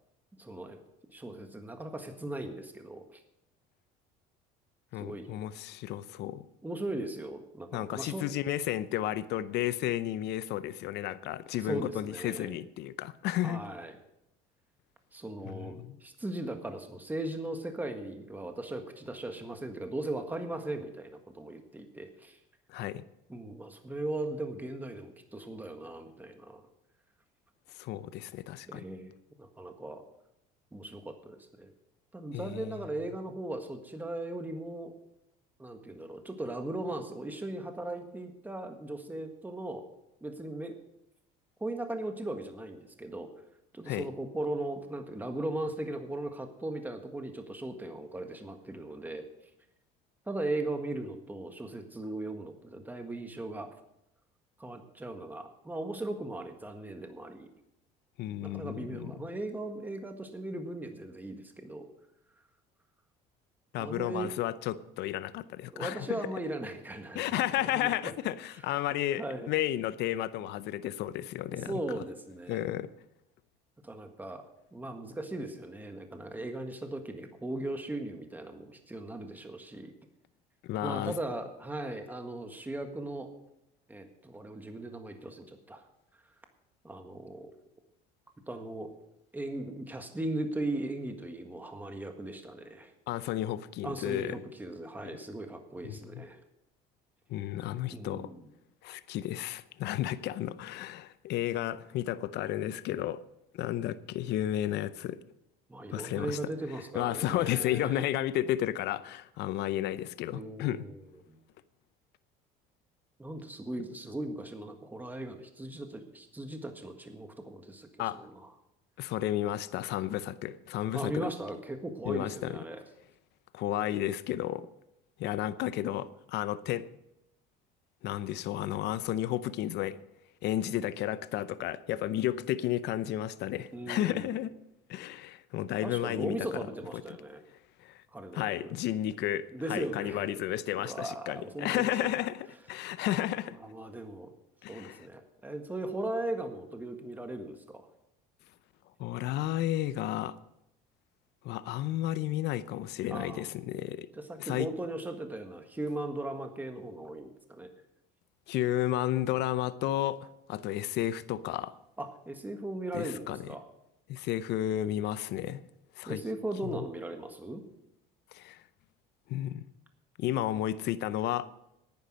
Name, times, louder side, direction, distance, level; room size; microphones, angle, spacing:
voice 1, 0.4-0.8 1.1-3.2 5.0-5.3 6.6-8.2 11.6-12.5 13.4-14.0 15.1-22.4 23.3-26.6 28.7-29.1 29.4-30.0 30.7-31.7 32.1-34.9 35.6-39.8 40.2-40.7 41.6-43.3 43.7-49.3 50.3-53.7 54.6-57.5 58.4-61.9 63.8-64.3 65.7-68.1 69.2-69.5 71.6-72.6 73.8-74.4 74.7-79.9 80.8-83.3 83.9-85.8 86.8-87.5 88.5-88.9 89.3-92.9 93.8-96.4 97.9-98.5 105.7-108.0 110.3-111.4 113.2-118.5 120.9-122.8 133.7-134.4 135.8-137.4 138.1-138.7 139.5-140.4 140.7-142.1 143.5-144.3 144.7-147.9 153.1-153.5 153.8-153.9 154.2-157.7 162.0-163.6 166.1-167.6, right 2 dB, 10° right, 1.6 m, -38 dB
voice 2, 4.9-6.5 7.7-13.6 15.4-16.0 22.7-23.0 27.7-28.8 32.3-32.8 43.9-44.1 58.2-59.1 63.7-66.3 67.1-71.7 72.5-72.9 80.6-81.1 93.1-94.4 95.0-95.2 95.8-96.2 97.3-98.3 98.8-103.2 103.5-105.2 105.9-106.4 106.9-110.8 118.0-118.2 119.0-121.3 122.1-122.6 123.5-124.7 125.2-126.9 128.0-130.0 130.4-134.5 134.9-136.4 137.8-138.0 138.3-143.6 144.6-145.1 149.0-150.4 151.4-154.1 154.4-154.7 158.5-161.7 162.9-163.5 164.1-165.6 166.0-166.2 166.6-166.8 168.3-168.6 169.3-169.6 170.2-171.5, left 13 dB, 65° left, 0.7 m, -32 dB
10.5 x 9.5 x 6.3 m
supercardioid pair, 95°, 19 cm